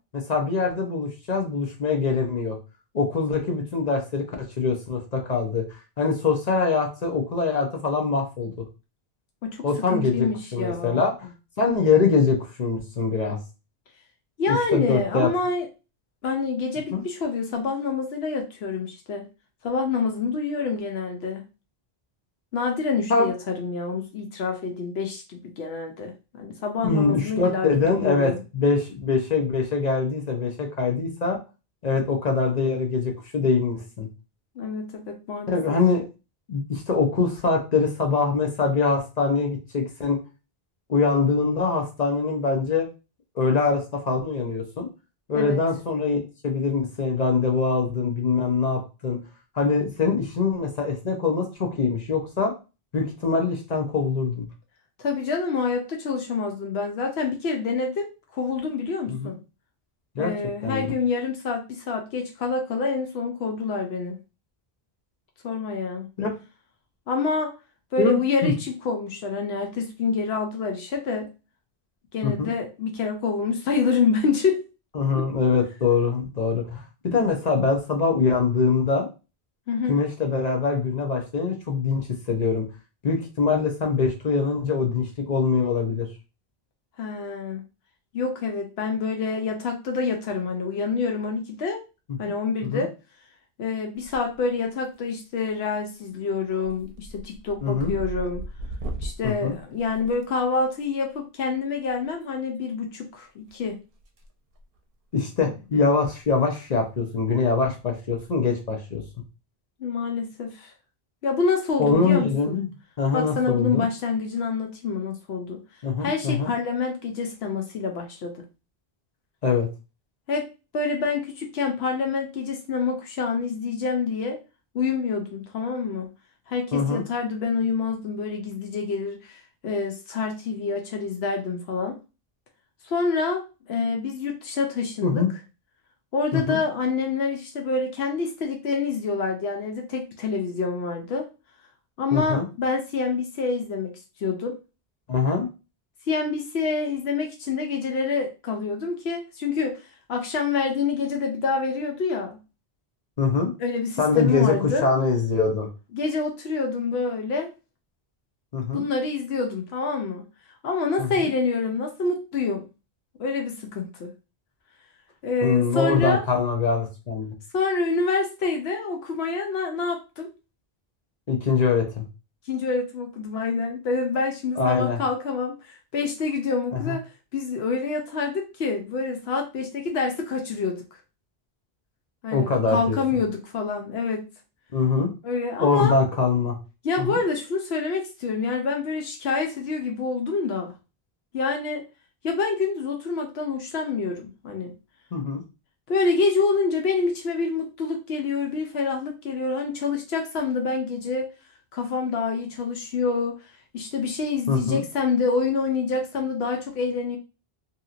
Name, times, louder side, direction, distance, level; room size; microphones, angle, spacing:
voice 1, 0.1-2.6 2.9-8.5 9.6-13.4 14.5-15.3 16.9-17.0 23.1-23.3 26.8-31.4 31.8-34.1 35.5-36.0 36.5-40.2 40.9-42.9 43.4-44.9 45.3-49.2 49.5-52.5 52.9-54.5 59.1-59.3 60.2-60.3 60.6-60.9 66.2-66.3 68.0-68.5 72.2-72.5 74.9-79.1 79.9-82.6 83.0-86.1 92.1-92.2 92.6-92.8 97.6-97.9 99.2-99.5 105.1-109.0 111.8-112.7 113.0-113.9 115.8-116.5 119.4-119.7 126.7-127.0 135.0-135.3 136.3-136.6 142.1-142.5 145.1-145.5 153.2-153.5 154.0-155.7 158.5-158.8 161.0-161.3 165.4-167.3 171.3-172.0 174.6-175.0 176.7-177.0 182.3-183.0 184.7-185.1 185.6-186.6 187.0-187.2 195.1-195.4 204.5-204.8, left 5 dB, 50° left, 0.6 m, -23 dB
voice 2, 9.9-11.0 14.4-15.7 16.2-19.3 19.6-21.4 22.5-25.2 25.6-28.4 34.6-35.6 45.3-45.6 55.0-59.4 60.2-64.2 65.4-66.1 67.1-67.5 67.9-71.3 72.1-74.6 79.7-80.0 87.0-87.6 88.1-91.8 92.2-92.9 93.6-98.4 99.0-103.8 105.7-105.8 109.8-110.7 111.2-112.6 113.1-115.6 116.0-118.3 120.3-120.5 120.7-124.4 124.7-126.1 126.5-132.0 132.8-135.2 136.1-141.3 142.0-143.9 144.2-144.6 146.1-149.8 150.1-152.4 153.6-154.9 155.9-157.5 158.7-160.3 160.6-162.6 163.2-164.1 165.2-166.2 167.5-170.3 172.5-177.1 177.3-180.8 182.2-184.3 185.2-186.0 186.8-190.7 191.3-191.8 192.2-194.7 195.9-201.3 201.7-203.3 203.7-207.2, left 4 dB, 85° left, 0.8 m, -27 dB
sound 1, 94.0-94.5 94.8-95.4 95.7-96.0 96.3-100.7 102.1-102.2 103.5-104.3 104.6-104.8 105.3-105.4 105.7-105.8 106.1-106.3 106.6-106.7 108.2-108.5, right 1 dB, 65° right, 0.7 m, -37 dB
2.7 x 2.7 x 2.4 m
omnidirectional pair, 1.0 m